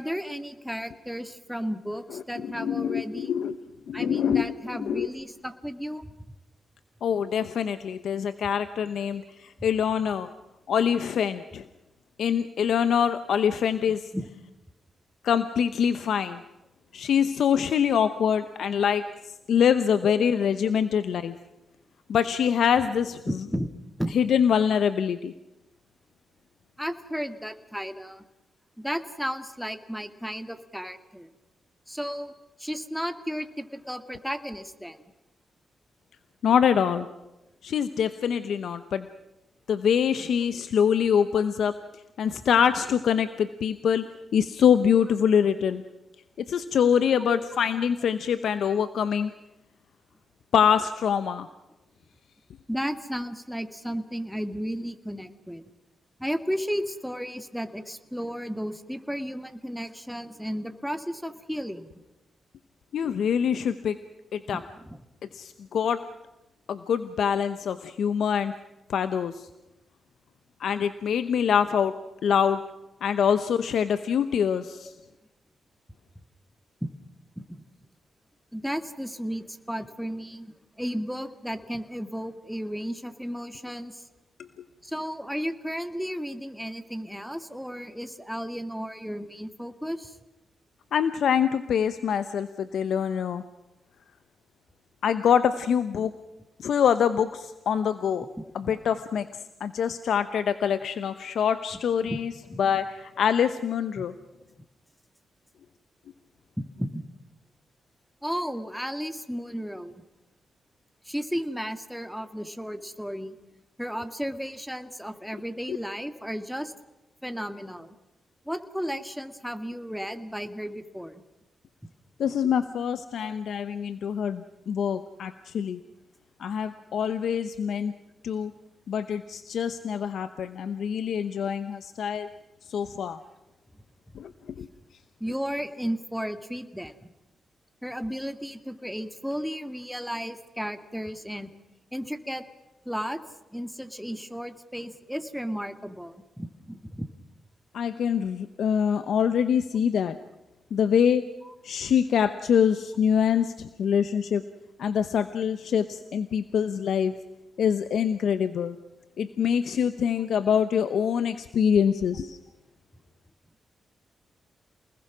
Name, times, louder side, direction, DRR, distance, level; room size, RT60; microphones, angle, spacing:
voice 1, 0.0-3.3 3.9-6.1 8.4-8.6 9.6-9.7 14.1-14.3 20.0-20.1 23.3-23.7 24.0-24.2 26.8-28.3 28.8-31.3 31.9-32.3 32.6-35.0 40.4-40.5 47.2-47.4 52.7-55.7 56.2-61.9 64.5-65.0 76.8-76.9 77.4-77.6 78.5-84.0 84.8-90.2 98.4-98.7 102.0-102.2 102.5-102.6 104.0-104.1 106.6-107.0 108.2-110.0 111.0-113.4 113.8-116.7 117.2-117.9 118.5-121.2 123.2-123.3 135.2-137.1 137.8-141.5 141.9-142.4 142.9-143.2 143.5-147.1 151.4-151.5, equal, ahead, 8 dB, 2.1 m, -34 dB
voice 2, 2.4-3.5 3.9-4.5 4.8-5.1 7.0-10.3 10.7-11.6 12.2-14.1 15.2-16.4 16.9-19.0 19.5-21.3 22.1-23.2 24.1-25.3 36.4-37.1 37.6-39.1 39.7-41.7 42.2-44.0 44.3-45.8 46.5-49.3 50.5-51.5 62.9-64.0 64.3-64.6 65.3-66.0 66.7-68.5 68.9-69.4 70.6-71.9 72.2-72.6 73.0-74.9 90.9-93.4 95.0-96.1 96.6-98.3 98.5-99.3 99.6-102.3 102.6-104.1 115.7-115.8 122.2-125.8 126.4-127.9 128.2-128.5 128.9-132.3 132.7-133.2 134.1-134.3 134.6-134.7 147.7-150.2 150.7-151.2 151.6-154.4 154.8-157.1 157.6-158.8 159.2-162.4, left 8 dB, 75° left, 11 dB, 0.8 m, -24 dB
28.5 x 20.5 x 6.2 m, 0.99 s
supercardioid pair, 50°, 0 cm